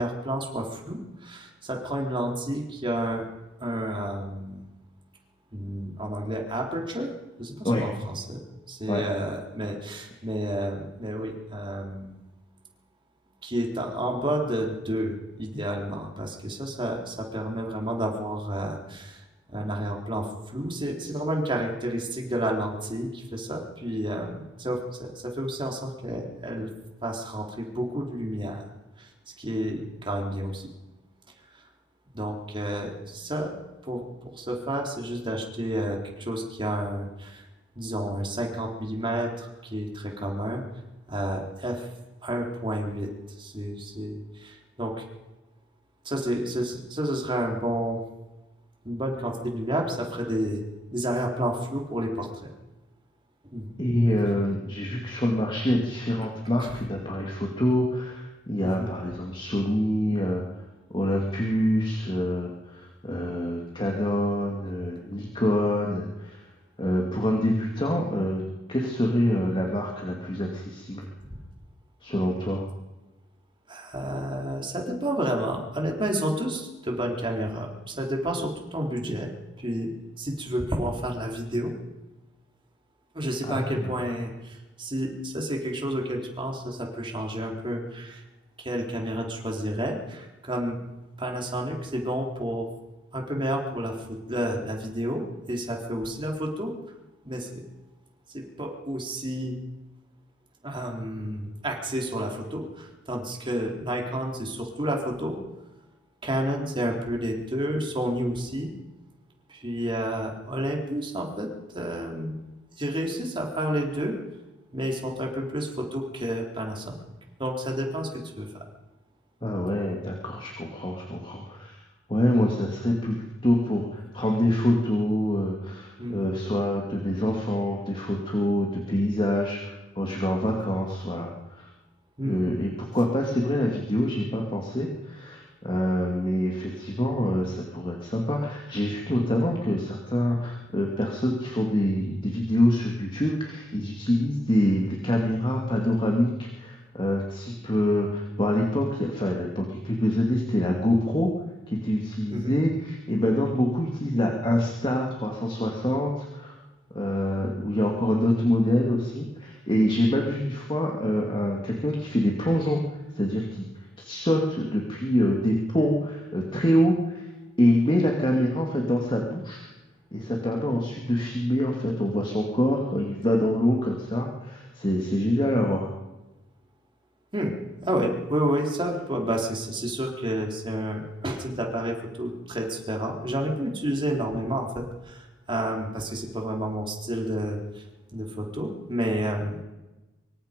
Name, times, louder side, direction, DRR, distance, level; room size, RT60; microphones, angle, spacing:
voice 1, 0.0-3.2 3.6-4.7 5.5-7.1 7.4-8.4 8.7-12.2 13.4-26.7 27.0-28.7 29.0-29.1 29.4-30.7 31.5-31.6 32.1-33.5 33.8-37.4 37.8-40.6 41.1-41.9 42.2-43.1 43.4-45.0 46.0-48.0 48.8-50.6 50.9-52.5 53.5-53.8 56.6-56.7 58.6-58.9 73.7-79.3 79.6-79.9 80.2-81.7 83.1-88.2 88.6-90.8 91.2-92.7 93.1-96.7 97.2-97.6 98.3-99.6 100.6-105.4 106.2-108.7 109.5-112.4 112.8-114.2 114.7-117.0 117.4-118.6 126.0-126.2 132.2-132.4 152.3-152.5 177.3-187.8 188.1-189.6, right 1 dB, 25° right, 1 dB, 3.9 m, -30 dB
voice 2, 53.8-60.4 60.9-66.4 66.8-68.4 68.7-71.1 72.0-72.6 83.4-83.9 119.4-121.8 122.1-131.7 132.2-151.3 151.7-156.5 156.9-163.7 164.0-167.3 167.6-169.7 170.1-175.9, left 1 dB, 25° left, 1 dB, 2.5 m, -26 dB
25.0 x 24.5 x 5.3 m, 1.1 s
head